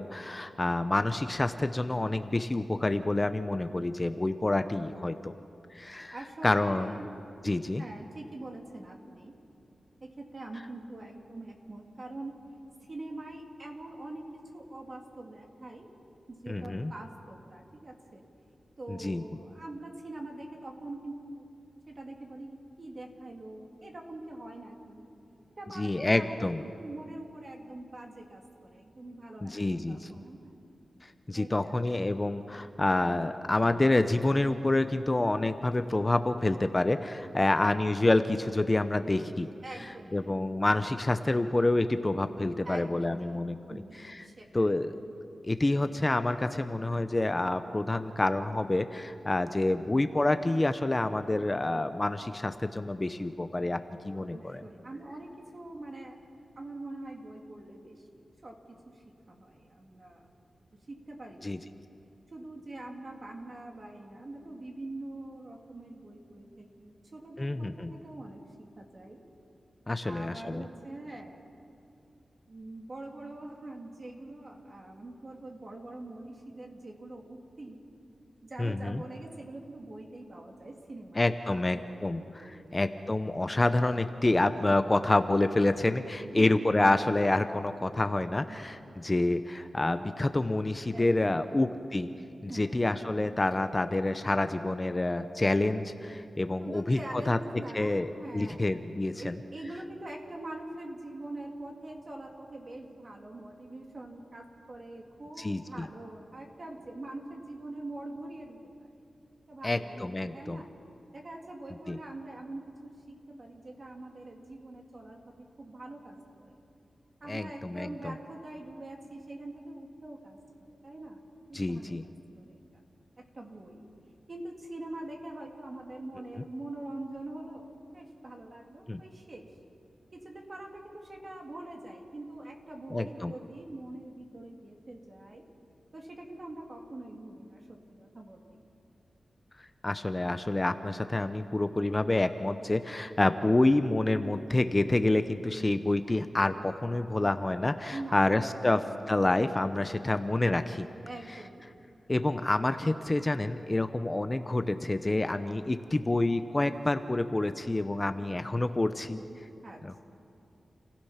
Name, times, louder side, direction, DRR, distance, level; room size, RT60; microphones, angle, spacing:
voice 1, 0.0-5.3 5.7-6.1 6.4-6.9 7.4-7.8 16.5-16.9 18.9-19.2 25.8-26.6 29.4-30.1 31.0-39.5 40.1-43.8 44.1-44.2 44.5-44.9 45.4-54.6 61.4-61.6 67.4-67.9 69.9-70.6 78.6-79.0 81.2-92.1 92.4-97.4 97.7-98.1 98.3-99.4 105.4-105.9 109.6-110.6 111.9-112.0 117.3-118.1 121.5-122.0 128.9-129.0 132.9-133.3 139.8-150.9 152.1-159.2 159.8-159.9, left 2 dB, 25° left, 9 dB, 0.7 m, -28 dB
voice 2, 6.1-7.1 7.8-9.3 10.0-12.3 12.8-15.9 16.3-18.3 18.8-21.5 21.9-25.1 25.6-30.6 31.3-31.8 37.4-37.6 39.6-40.3 42.6-43.4 43.7-44.7 54.1-56.2 56.6-60.3 60.9-61.8 62.3-69.2 70.0-71.5 72.5-77.8 78.4-81.6 81.9-82.8 86.3-86.6 88.5-88.6 90.9-91.6 92.5-92.9 96.6-98.6 99.1-108.9 109.5-110.7 111.1-116.5 117.2-121.2 121.5-122.6 123.2-123.8 124.3-127.7 127.9-129.5 130.1-135.5 135.9-138.4 147.9-149.0 151.0-151.7 159.6-160.0, right 2 dB, 45° right, 1 dB, 2.8 m, -44 dB
30.0 x 16.5 x 5.8 m, 2.6 s
wide cardioid pair, 90°, 0 cm